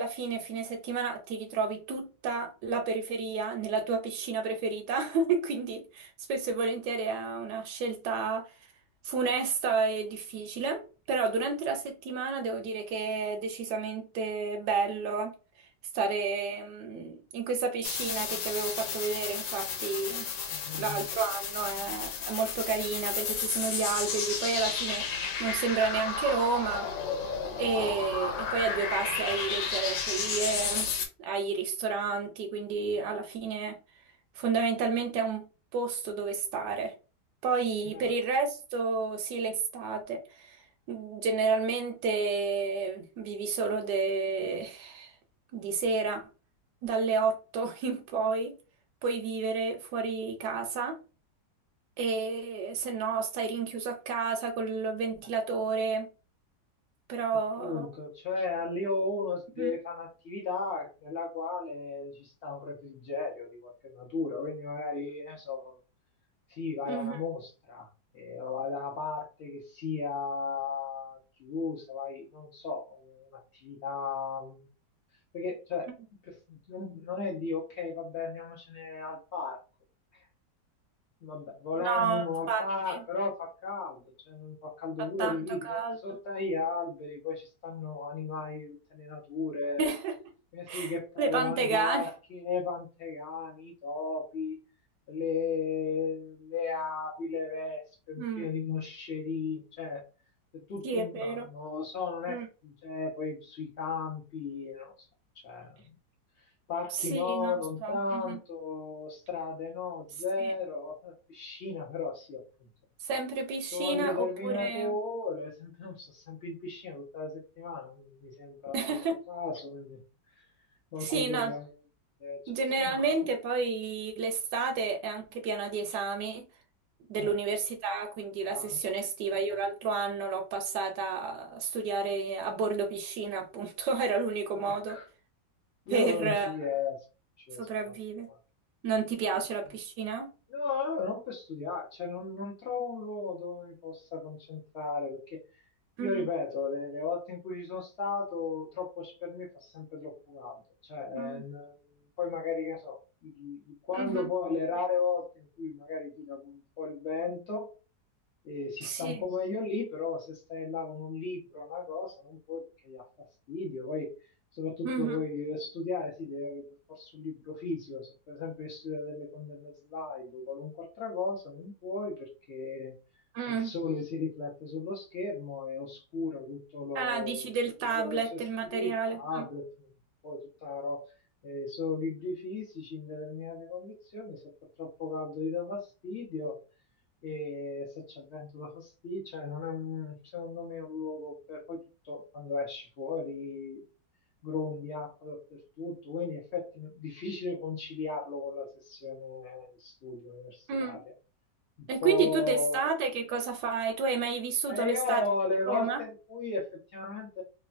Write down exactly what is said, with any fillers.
alla fine, fine settimana, ti ritrovi tutta la periferia nella tua piscina preferita, quindi spesso e volentieri è una scelta funesta e difficile, però durante la settimana devo dire che è decisamente bello stare mm, in questa piscina che ti avevo fatto vedere, infatti l'altro anno è, è molto carina perché ci sono gli alberi, poi alla fine non sembra neanche Roma e, e poi a due passi hai le gelaterie, hai i ristoranti, quindi alla fine fondamentalmente è un posto dove stare. Poi per il resto sì, l'estate. Generalmente vivi solo de- di sera, dalle otto in poi, puoi vivere fuori casa e se no stai rinchiuso a casa col ventilatore, però... Appunto, cioè al livello uno si deve Mm. fare un'attività nella quale ci sta un refrigerio di qualche natura, quindi magari, che ne so, sì, vai a una Mhm. mostra, eh, o vai da una parte che sia chiusa, vai, non so, un'attività... Perché, cioè, che- non, non è di ok, vabbè, andiamocene al parco. Vabbè, volendo No, uno al parco, infatti, però fa caldo, cioè non fa caldo fa pure tanto lì, caldo. sotto agli alberi, poi ci stanno animali di tutte le nature, eh sì, che Le parlano, i pantegane. gatti, le pantegani, i topi, le, le api, le vespe, un filo Mm, di moscerini, cioè è sì, tutto è un... vero. non lo so, non è, Mm. cioè, poi sui campi, non lo so, cioè... Parchi Sì, no, non non so. Mhm. tanto, strade no, Sì. zero, piscina però sì, appunto. Sempre Sono piscina determinate oppure... ore, sempre, non sto sempre in piscina tutta la settimana, quindi mi sembra il caso, quindi manco Sì, no. due, eh, cioè, no. Generalmente poi l'estate è anche piena di esami Eh, dell'università, quindi la ah, sessione estiva io l'altro anno l'ho passata a studiare a bordo piscina, appunto, era l'unico ecco. modo per Io ci eh, riesco, ci riesco qualche sopravvivere. volta. Non ti piace la piscina? No, no, non per studiare, cioè non, non trovo un luogo dove mi possa concentrare, perché io Mm, ripeto, le, le volte in cui ci sono stato, troppo per me fa sempre troppo caldo, cioè, eh, mm, n- poi magari, che ne so, il- quando mhm. poi le rare volte in cui magari tira un po' il vento, eh, si sta un po' Sì, meglio lì, però se stai là con un libro, una cosa, non puoi perché gli ha fastidio, poi soprattutto mhm. poi per studiare si deve avere per forza un libro fisico, se per esempio devi studiare delle, con delle slide o qualunque altra cosa non puoi perché il Mm. sole si riflette sullo schermo, è oscuro tutto, Ah, lo, dici del tutto quello che tablet, c'è il scritto, materiale. Mm. tablet, poi tutta la roba. Eh, solo libri fisici in determinate condizioni, se fa troppo caldo ti dà fastidio e se c'è vento da fastidio, cioè non è un- secondo me è un luogo per poi tutto quando esci fuori grondie, acqua dappertutto, quindi in effetti è difficile conciliarlo con la sessione di studio Mm. universitaria. Un E quindi tu d'estate po'... che cosa fai? Tu hai mai vissuto E l'estate io a le volte Roma? in cui effettivamente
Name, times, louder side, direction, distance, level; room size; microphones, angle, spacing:
voice 1, 0.0-8.4 9.0-10.8 11.1-15.7 15.9-20.3 20.7-25.1 25.4-26.9 27.6-30.9 31.2-33.8 34.3-35.5 35.7-36.9 37.4-45.2 45.5-46.2 46.8-48.5 49.0-51.0 52.0-56.1 57.1-57.9 59.6-59.7 66.9-67.2 81.8-83.0 85.0-85.4 85.6-86.0 89.8-90.1 90.7-90.9 91.2-92.1 98.2-98.5 100.8-101.5 102.3-102.5 106.9-108.4 110.4-110.5 113.0-115.0 118.7-119.2 121.0-121.5 122.5-126.4 127.1-135.0 135.9-136.5 137.6-138.3 138.8-140.3 146.0-146.3 151.1-151.4 153.9-154.3 158.8-159.2 164.8-165.2 173.3-173.7 176.9-179.4 200.7-201.0 201.9-205.2 205.7-206.0, right 4 dB, 75° right, 1.1 m, -31 dB
sound 1, 17.8-31.1, left 6 dB, 85° left, 1.3 m, -33 dB
voice 2, 20.5-21.1 37.9-38.1 57.6-65.8 66.5-74.6 75.3-75.9 76.2-79.6 81.2-89.9 90.5-94.6 95.1-97.8 98.1-100.0 100.5-104.9 105.4-105.7 106.7-112.4 113.7-118.9 119.3-120.0 120.9-121.7 122.2-122.4 122.8-123.2 127.2-127.3 128.4-129.1 134.6-135.0 135.9-137.0 137.4-137.9 138.3-138.4 139.3-139.4 140.5-145.4 146.0-157.7 158.4-163.0 163.5-164.1 164.5-172.9 173.5-177.5 177.8-178.4 178.7-179.9 180.2-181.1 181.4-184.4 184.8-186.6 187.2-193.8 194.4-201.0 201.8-202.8 204.7-207.4, left 4 dB, 65° left, 0.7 m, -35 dB
3.1 x 2.1 x 2.4 m
omnidirectional pair, 2.0 m